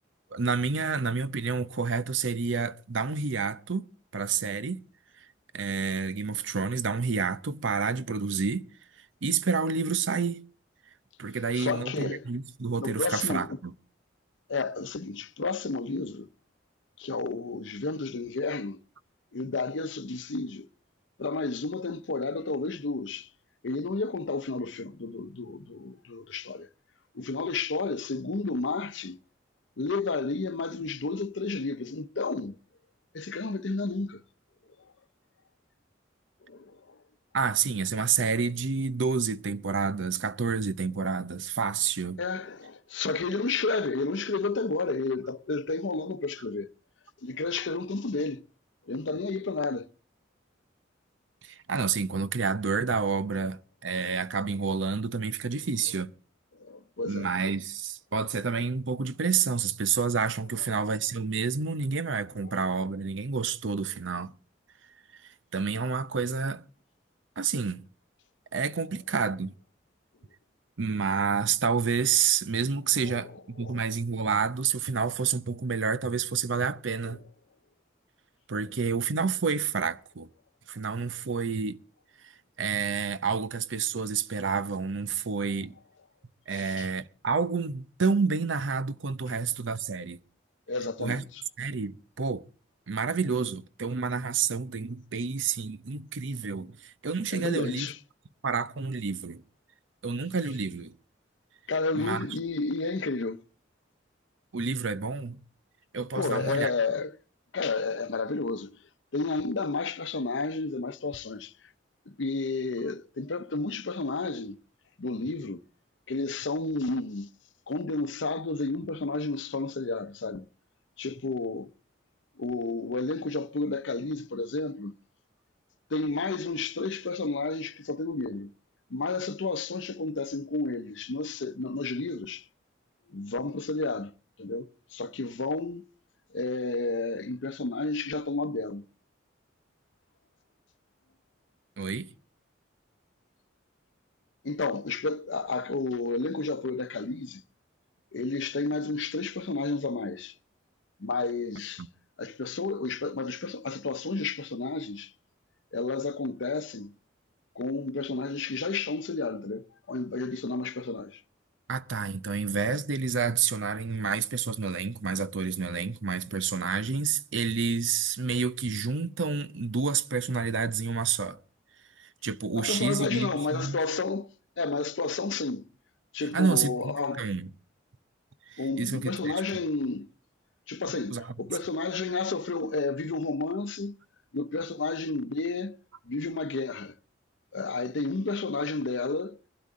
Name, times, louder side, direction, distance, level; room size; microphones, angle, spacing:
voice 1, 0.3-4.8 5.5-8.7 9.2-10.4 11.2-13.7 37.3-42.2 51.4-56.1 57.1-64.3 65.5-66.6 67.4-67.8 68.5-69.5 70.8-77.2 78.5-80.3 80.7-81.8 82.6-85.8 86.5-90.2 91.0-91.3 91.6-92.4 92.9-97.9 98.4-99.4 100.0-100.9 101.9-102.3 104.5-105.4 105.9-106.7 141.8-142.1 161.7-171.4 172.0-173.8 176.3-177.5 178.5-179.3 181.1-181.3, right 5 dB, 80° right, 0.7 m, -29 dB
voice 2, 11.6-12.2 12.8-13.6 14.5-16.3 17.0-18.8 19.3-20.7 21.2-23.3 23.6-26.7 27.1-29.2 29.8-32.5 33.1-34.2 36.5-36.9 42.2-46.7 47.2-48.5 48.9-49.9 56.5-57.4 73.0-73.3 73.6-73.8 86.5-86.9 89.3-89.4 90.7-91.4 97.3-98.0 101.7-103.4 106.1-107.1 107.5-108.8 109.1-111.5 112.1-114.6 115.0-115.6 116.1-117.3 117.7-120.5 121.0-121.7 122.4-124.9 125.9-128.5 128.9-132.4 133.1-134.1 134.4-135.8 136.3-138.8 144.4-147.4 148.1-150.3 151.0-151.8 152.2-155.1 155.7-156.9 157.6-161.2 172.6-174.3 174.6-175.7 176.1-177.2 178.6-180.1 180.7-184.0 184.3-185.8 186.1-186.9 187.5-189.4, left 3 dB, 75° left, 0.7 m, -31 dB
21.0 x 12.0 x 3.7 m
head